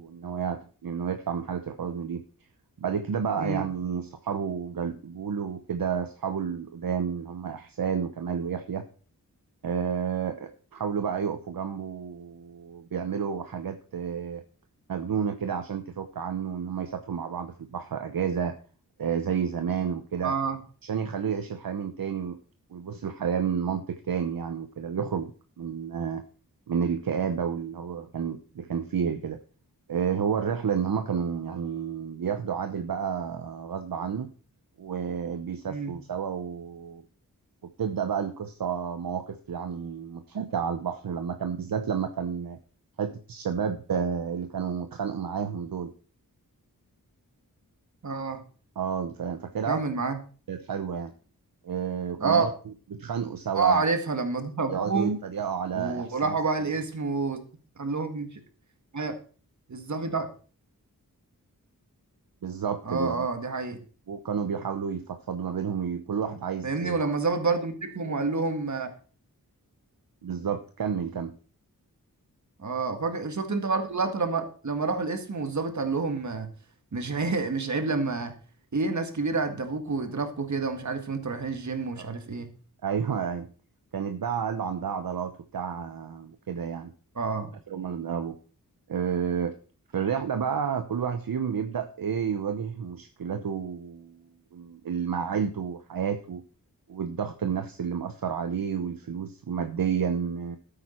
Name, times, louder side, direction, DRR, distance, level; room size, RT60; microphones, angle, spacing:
voice 1, 0.0-2.2 2.8-8.8 9.6-14.4 14.9-18.6 19.0-20.3 20.8-22.4 22.7-25.3 25.6-26.2 26.7-29.4 29.9-34.3 34.8-37.0 37.8-42.6 43.0-45.9 48.8-49.8 50.5-51.1 51.6-52.5 52.9-53.8 54.7-56.3 62.4-63.3 64.1-67.1 70.2-71.4 82.0-82.1 82.8-83.5 83.9-86.9 87.7-88.4 88.9-89.5 89.9-94.2 94.5-96.4 96.9-100.6, right 7 dB, 75° right, 7 dB, 0.9 m, -30 dB
voice 2, 20.2-20.6 35.7-35.9 48.0-48.4 49.7-50.2 52.2-52.5 53.6-55.2 55.7-57.4 57.8-58.4 58.9-59.2 59.7-60.3 62.9-63.8 66.6-68.9 72.6-76.5 76.9-78.3 78.7-82.5 87.2-87.5, right 4 dB, 55° right, 7 dB, 1.8 m, -28 dB
12.5 x 9.1 x 4.4 m, 0.39 s
wide cardioid pair, 105°, 35 cm